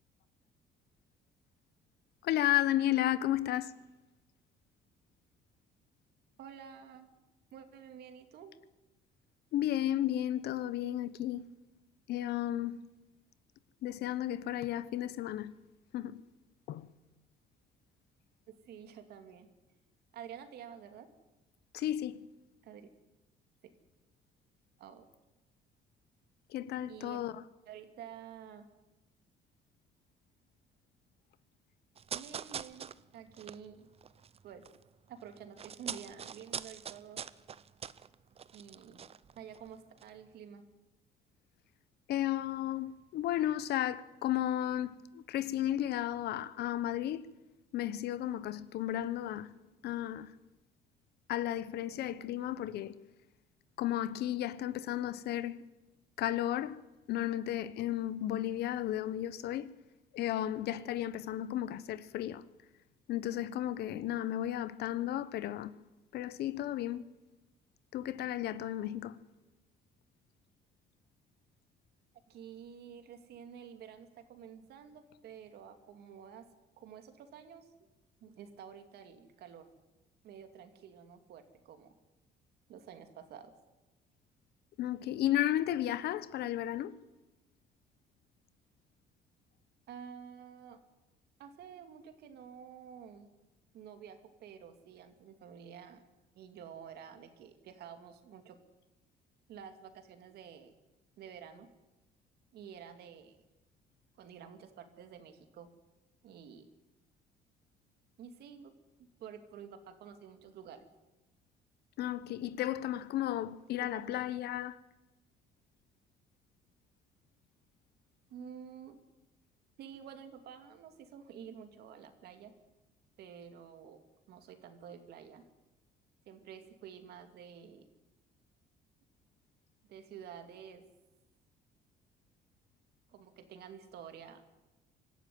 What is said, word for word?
Hola Daniela, ¿cómo estás? Hola, muy bien, bien. ¿Y tú? Bien, bien, todo bien aquí. Eh, um, deseando que fuera ya fin de semana. Sí, yo también. Adriana te llamas, ¿verdad? Sí, sí. Adri. Sí. Oh. ¿Qué tal Y todo? ahorita, bien, bien. Aquí, pues, aprovechando que es un día lindo y todo. Y allá, ¿cómo está el clima? Eh, um, bueno, o sea, como recién he llegado a, a Madrid, me sigo como acostumbrando a, a, a la diferencia de clima porque como aquí ya está empezando a hacer calor, normalmente en Bolivia, de donde yo soy, eh, um, ya estaría empezando como que a hacer frío. Entonces como que nada, me voy adaptando, pero, pero sí, todo bien. ¿Tú qué tal allá todo en México? Aquí recién el verano está comenzando, pero a como, as- como es otros años, está ahorita el calor medio tranquilo, no fuerte como los años pasados. Ok, ¿y normalmente viajas para el verano? Ah, hace mucho que no, no viajo, pero sí, antes mi familia y yo era de que viajábamos mucho las vacaciones de, de verano y era de cuando ir a muchas partes de México y, y sí, por, por mi papá conocí muchos lugares. Ah, ok, ¿y te gusta más como ir a la playa? Mm, sí, bueno, mi papá nos hizo ir mucho a la playa, pero no soy tanto de playa. Siempre sí fui más de de ciudades como que tengan historia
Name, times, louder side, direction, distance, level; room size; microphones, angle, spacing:
voice 1, 2.2-3.7 9.5-11.5 12.1-12.8 13.8-15.5 15.9-16.2 16.7-16.9 21.7-22.3 26.5-27.5 42.1-47.3 47.7-49.5 49.8-50.3 51.3-53.0 53.8-55.6 56.2-56.8 57.1-59.7 60.1-62.4 63.1-65.8 66.1-67.1 67.9-69.2 84.8-87.0 112.0-114.8, left 12 dB, 75° left, 1.0 m, -33 dB
voice 2, 6.4-7.1 7.5-8.5 18.5-19.5 20.1-21.1 22.6-22.9 23.6-23.7 24.8-25.1 26.9-27.2 27.7-28.7 32.1-33.9 34.4-34.7 35.1-37.2 38.5-39.1 39.3-40.6 72.3-76.5 76.8-77.7 78.2-79.7 80.2-81.9 82.7-83.5 89.9-90.8 91.4-93.3 93.7-96.0 96.3-98.6 99.5-100.7 101.2-101.7 102.5-103.4 104.2-105.7 106.2-106.7 108.2-108.7 109.0-110.8 113.8-114.4 118.3-119.0 119.8-122.5 123.2-125.4 126.3-127.9 129.8-130.8 133.1-134.4, right 8 dB, 70° right, 2.6 m, -50 dB
sound 1, 32.0-34.8 35.1-39.7 40.0-40.1, right 8 dB, 35° right, 0.7 m, -44 dB
24.5 x 14.0 x 9.4 m
cardioid pair, 110°, 17 cm